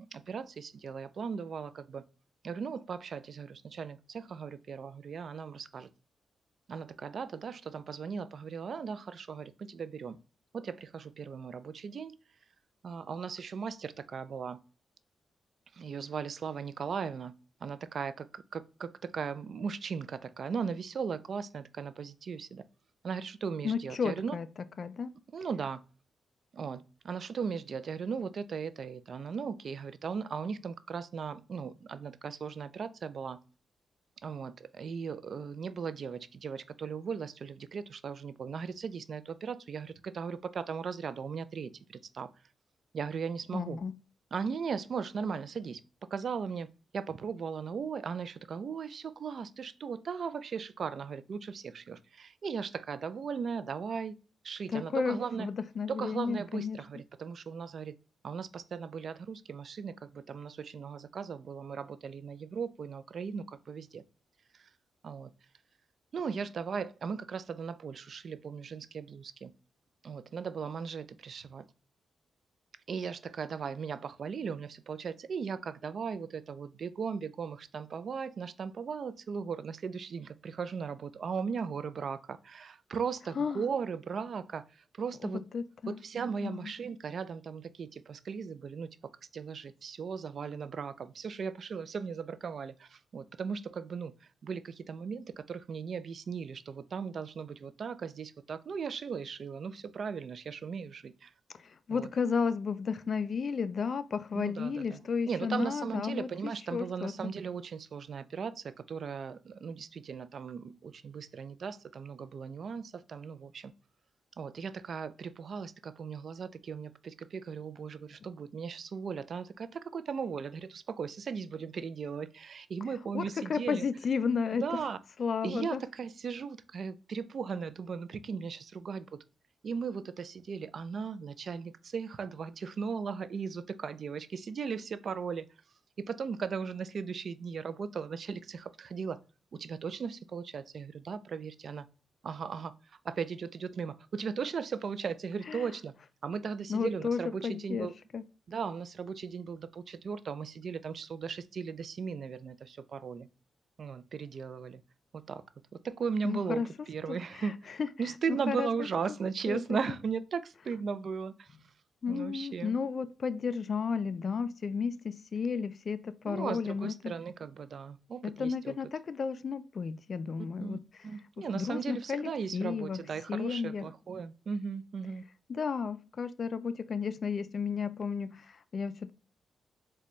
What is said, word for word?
операции сидела, я план давала, как бы. Я говорю, ну вот пообщайтесь, говорю, с начальником цеха, говорю, первого, говорю, я, она вам расскажет. Она такая, да, да, да, что там, позвонила, поговорила, а, да, хорошо, говорит, мы тебя берем. Вот я прихожу, первый мой рабочий день, а у нас еще мастер такая была, ее звали Слава Николаевна, она такая, как, как, как такая мужчинка такая, ну, она веселая, классная, такая на позитиве всегда. Она говорит, что ты умеешь ну, делать? Я говорю, ну, такая, да? Ну, да. Вот. Она, что ты умеешь делать? Я говорю, ну, вот это, это, это. Она, ну, окей, говорит, а, он, а у них там как раз на, ну, одна такая сложная операция была, вот, и э, не было девочки. Девочка то ли уволилась, то ли в декрет ушла, я уже не помню. Она говорит, садись на эту операцию. Я говорю, так это, говорю, по пятому разряду, а у меня третий, представь. Я говорю, я не смогу. Угу. А, не-не, сможешь, нормально, садись. Показала мне, я попробовала, она, ой, она еще такая, ой, все, класс, ты что, да, вообще шикарно, говорит, лучше всех шьешь. И я же такая довольная, давай шить. Такое она только главное, только главное быстро, конечно. Говорит, потому что у нас, говорит, а у нас постоянно были отгрузки, машины, как бы там у нас очень много заказов было, мы работали и на Европу, и на Украину, как бы везде. Вот. Ну, я ж давай, а мы как раз тогда на Польшу шили, помню, женские блузки. Вот, надо было манжеты пришивать. И я ж такая, давай, меня похвалили, у меня все получается. И я как, давай, вот это вот бегом, бегом их штамповать. Наштамповала целый город. На следующий день, как прихожу на работу, а у меня горы брака. Просто горы брака. Просто вот, вот, вот вся моя машинка, рядом там такие типа склизы были, ну типа как стеллажи, все завалено браком. Все, что я пошила, все мне забраковали. Вот, потому что как бы, ну, были какие-то моменты, которых мне не объяснили, что вот там должно быть вот так, а здесь вот так. Ну, я шила и шила, ну все правильно, я ж умею шить. Вот, вот, казалось бы, вдохновили, да, похвалили, ну, да, да, да. Что еще Нет, ну там надо, на самом деле, а вот понимаешь, там была на самом деле очень сложная операция, которая, ну, действительно, там очень быстро не дастся, там много было нюансов, там, ну, в общем. Вот, и я такая перепугалась, такая, помню, глаза такие у меня по пять копеек, говорю, о боже, говорю, что будет, меня сейчас уволят. Она такая, да какой там уволят? Говорит, успокойся, садись, будем переделывать. И мы, помню, вот какая сидели. Позитивная, да. Слава. И да? Я такая сижу, такая перепуганная, думаю, ну, прикинь, меня сейчас ругать будут. И мы вот это сидели, она, начальник цеха, два технолога и из УТК девочки, сидели все пароли. И потом, когда уже на следующие дни я работала, начальник цеха подходила, у тебя точно все получается? Я говорю, да, проверьте. Она, ага, ага, опять идет, идет мимо. У тебя точно все получается? Я говорю, точно. А мы тогда сидели, ну, у нас рабочий поддержка. День был... Да, у нас рабочий день был до полчетвертого, мы сидели там часов до шести или до семи, наверное, это все пароли. Вот, переделывали. Вот так вот. Вот такой у меня ну, был опыт стыд... первый. Ну, стыдно ну, было ужасно, честно. Мне так стыдно было. Ну, вообще. Ну, вот поддержали, да, все вместе сели, все это пароли. Ну, а с другой это... стороны, как бы, да, опыт это, есть наверное, опыт. Так и должно быть, я думаю. Mm-hmm. Вот, Не, на самом деле всегда есть в работе, да, и хорошее, и плохое. Mm-hmm. Mm-hmm. Да, в каждой работе, конечно, есть. У меня, помню, я все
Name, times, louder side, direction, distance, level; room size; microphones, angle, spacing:
voice 1, 0.0-2.0 2.4-5.9 6.7-10.2 10.5-12.2 12.8-14.6 15.7-17.3 17.6-22.6 23.0-24.4 25.3-25.8 26.5-33.4 34.2-42.3 42.9-43.8 44.3-45.8 46.1-46.7 46.9-54.2 54.4-55.5 55.9-58.0 58.2-64.0 64.5-64.7 65.0-65.3 66.1-69.5 70.0-71.7 72.9-85.4 85.9-88.9 89.3-101.3 101.9-102.1 104.4-113.7 114.4-123.9 124.5-125.0 125.4-129.2 129.6-135.5 136.0-139.2 139.5-141.9 142.2-145.9 146.2-147.9 148.5-153.3 153.8-154.8 155.1-155.4 155.7-161.6 162.1-162.8 166.3-168.8 170.6-175.2, right 6 dB, 65° right, 0.3 m, -37 dB
voice 2, 23.6-24.5 24.8-25.1 43.5-43.9 54.7-56.8 83.4-83.6 85.2-86.0 86.4-86.7 101.6-106.3 106.7-107.3 123.1-123.2 123.5-124.6 125.2-125.8 145.5-145.7 146.7-147.9 148.1-148.2 156.2-156.7 157.1-157.2 157.8-157.9 158.3-158.7 159.5-159.6 162.0-167.1 168.2-170.8 171.6-173.0 173.3-173.9 175.5-179.1, left 5 dB, 55° left, 0.3 m, -33 dB
4.2 x 2.2 x 3.0 m
cardioid pair, 65°, 0 cm